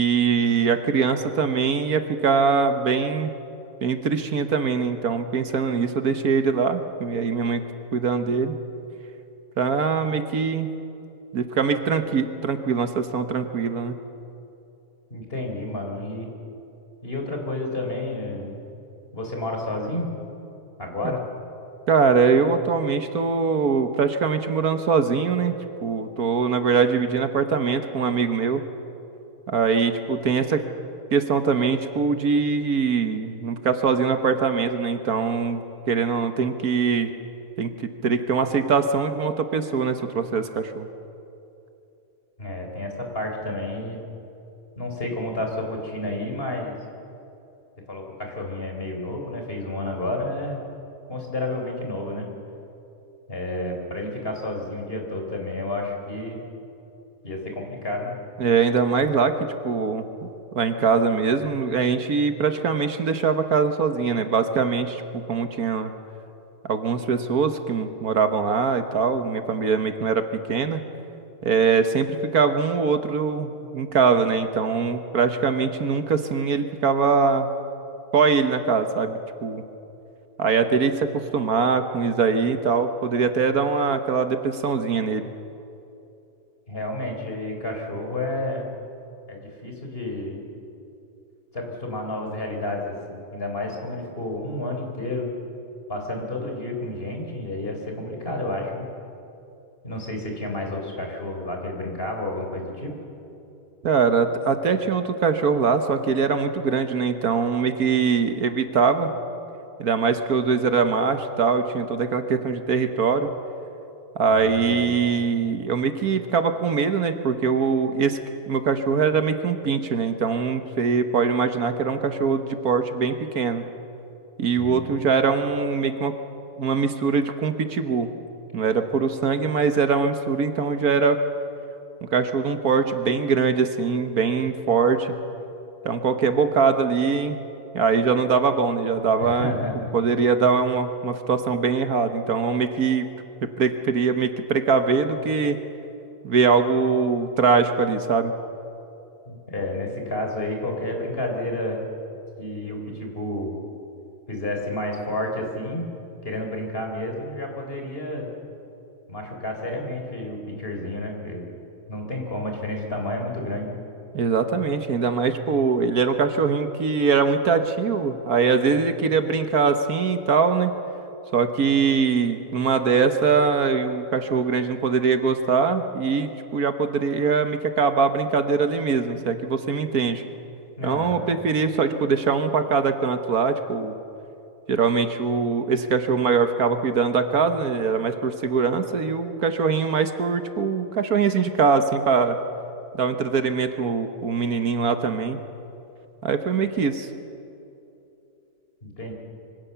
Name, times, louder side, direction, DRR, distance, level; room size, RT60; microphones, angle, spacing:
voice 1, 0.0-3.3 3.8-8.5 9.6-10.7 11.3-14.0 21.0-21.1 21.9-25.5 25.8-28.7 29.5-30.7 31.1-37.1 37.6-40.9 58.4-59.3 59.6-65.9 66.6-70.8 71.4-77.5 78.1-79.6 80.4-85.3 103.8-109.1 109.8-113.3 114.2-118.2 118.5-123.7 124.4-126.2 126.6-128.1 128.5-131.2 132.0-135.2 135.9-137.4 137.7-139.5 139.9-143.1 143.4-145.6 146.2-148.3 164.1-170.7 171.3-180.2 180.8-184.0 184.7-192.4 193.0-195.4 196.2-197.1, right 5 dB, 70° right, 8 dB, 1.7 m, -22 dB
voice 2, 15.1-16.3 17.0-18.6 19.1-20.1 20.8-21.2 42.4-44.0 44.8-46.7 47.9-50.6 51.1-52.3 53.3-56.4 57.2-58.2 86.7-88.7 89.3-90.4 91.5-95.3 95.9-98.9 99.8-102.9 114.3-115.1 124.6-124.8 139.2-139.9 149.3-151.9 152.4-153.6 154.3-158.3 159.1-161.4 161.9-163.8 180.8-181.3 198.8-199.1, left 1 dB, 35° left, 2 dB, 4.3 m, -30 dB
26.0 x 24.5 x 7.0 m, 2.8 s
omnidirectional pair, 1.7 m